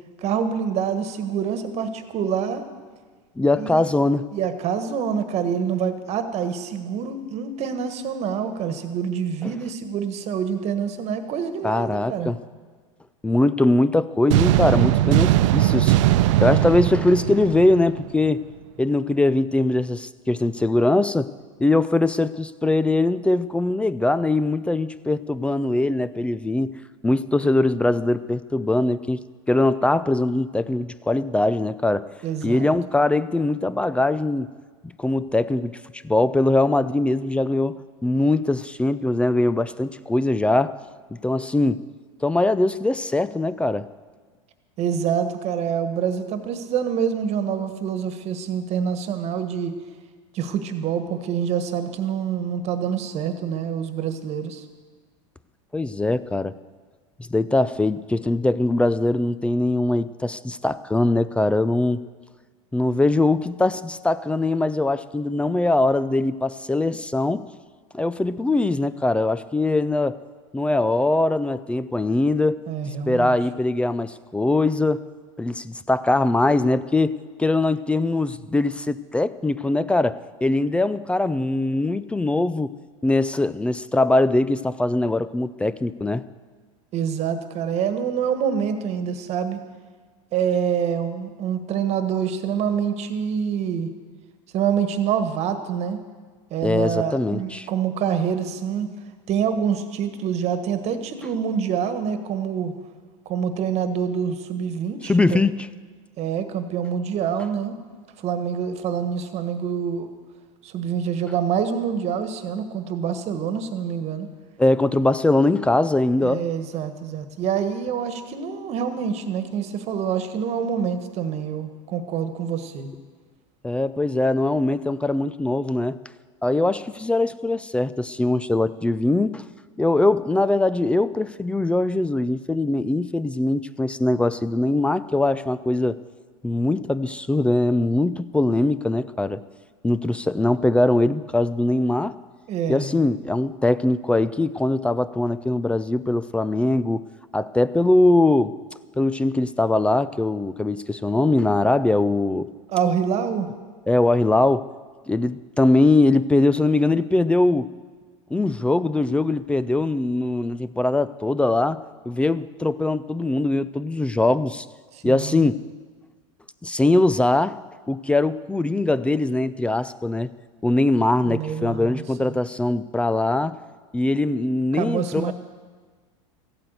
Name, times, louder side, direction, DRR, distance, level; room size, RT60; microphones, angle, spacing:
voice 1, 0.2-2.6 3.6-3.8 4.3-12.3 32.2-32.7 44.8-49.7 50.3-54.6 72.7-73.3 86.9-89.6 90.3-93.9 94.5-96.0 96.5-98.9 99.3-102.7 103.2-105.4 106.2-107.7 108.2-110.1 110.6-114.3 116.2-122.9 142.5-142.9 152.7-153.5 164.9-165.5 171.2-172.4 174.7-175.3, right 7 dB, 40° right, 9 dB, 1.4 m, -26 dB
voice 2, 3.4-4.3 9.5-9.6 11.6-12.4 13.2-15.9 16.4-18.4 18.8-21.3 21.6-26.8 27.0-29.2 29.5-32.1 32.4-34.5 34.8-40.8 41.1-41.8 42.2-43.9 55.7-56.6 57.3-62.0 62.7-67.5 67.9-70.2 70.5-72.6 73.1-75.0 75.4-82.7 83.0-86.2 96.6-97.7 105.0-105.7 114.6-116.4 123.6-126.0 126.4-129.4 129.8-136.0 136.4-139.4 139.8-142.1 142.7-147.1 147.3-148.5 149.0-152.5 153.9-154.7 155.1-157.7 158.3-161.8 162.1-164.7 165.0-165.6 166.6-167.6 167.9-170.3 170.6-173.6 173.9-175.3, left 2 dB, 5° left, 16 dB, 0.4 m, -21 dB
sound 1, 14.3-18.3, right 14 dB, 70° right, 0.6 m, -19 dB
15.0 x 8.9 x 8.1 m, 1.5 s
supercardioid pair, 115°, 16 cm